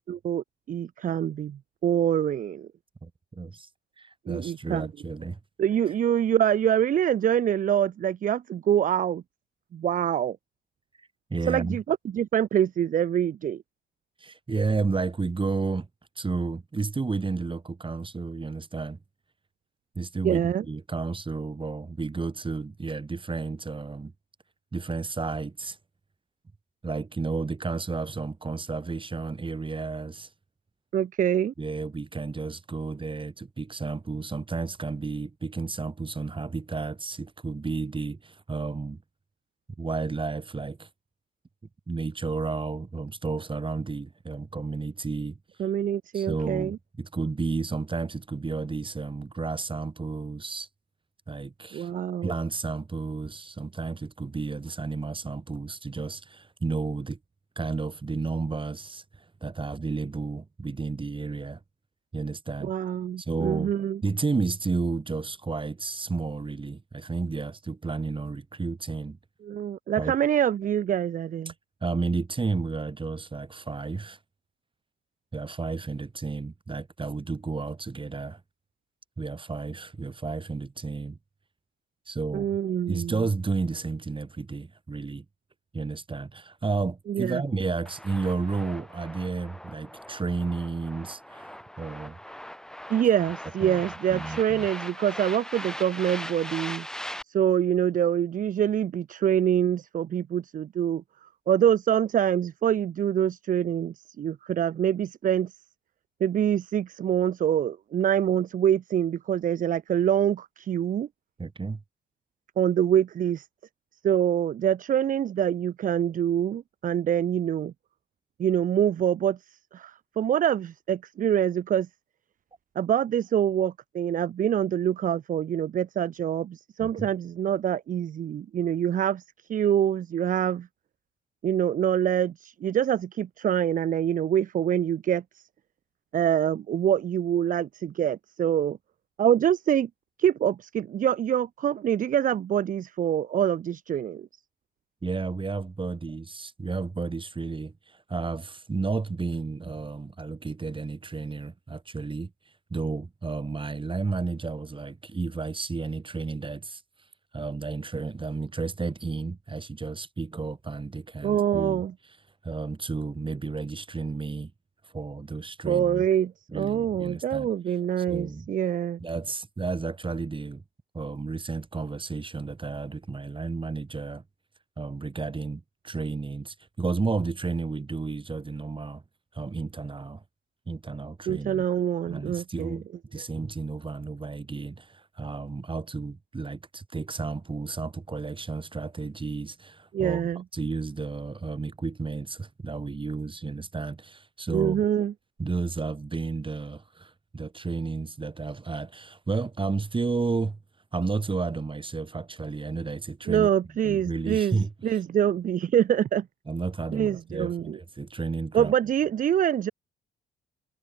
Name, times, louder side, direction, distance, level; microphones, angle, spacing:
voice 1, 0.1-2.7 4.3-4.8 5.6-9.2 9.7-10.4 11.5-13.6 20.2-20.6 30.9-31.5 45.6-46.8 51.7-52.3 62.6-64.0 69.4-71.5 82.3-83.2 87.1-87.4 92.9-96.9 97.3-101.0 101.5-105.5 106.2-111.1 112.6-113.5 114.0-117.7 118.4-121.9 122.8-129.2 129.5-130.7 131.4-135.4 136.1-138.8 139.2-139.9 140.2-144.3 161.2-161.9 165.7-169.0 181.3-182.8 189.9-190.4 194.5-195.1 203.3-206.3 206.9-207.8 208.5-209.7, right 10 dB, 40° right, 0.4 m, -25 dB
voice 2, 3.0-3.7 4.0-5.4 11.3-11.8 14.2-15.9 16.2-19.0 19.9-24.1 24.7-25.8 26.8-30.3 31.6-39.0 39.8-40.9 41.9-45.4 46.1-50.7 51.3-51.9 52.2-57.2 57.6-61.6 62.1-62.7 63.2-63.7 64.0-69.2 70.0-70.2 71.5-71.6 71.8-74.2 75.3-78.4 79.2-81.2 82.1-82.5 82.9-85.2 85.7-92.2 93.6-93.8 94.1-94.7 111.4-111.8 126.8-127.1 145.0-152.3 152.7-156.8 157.3-161.8 162.4-164.5 164.9-166.0 166.5-167.5 168.1-168.5 169.0-170.6 170.9-174.2 174.8-179.0 179.3-180.2 180.7-181.6 182.1-182.8 183.1-194.8 195.4-200.6 200.9-203.5 203.8-204.7 206.5-208.7, right 4 dB, 25° right, 3.0 m, -32 dB
sound 1, 87.9-97.2, equal, 5° left, 1.7 m, -40 dB
cardioid pair, 90°, 20 cm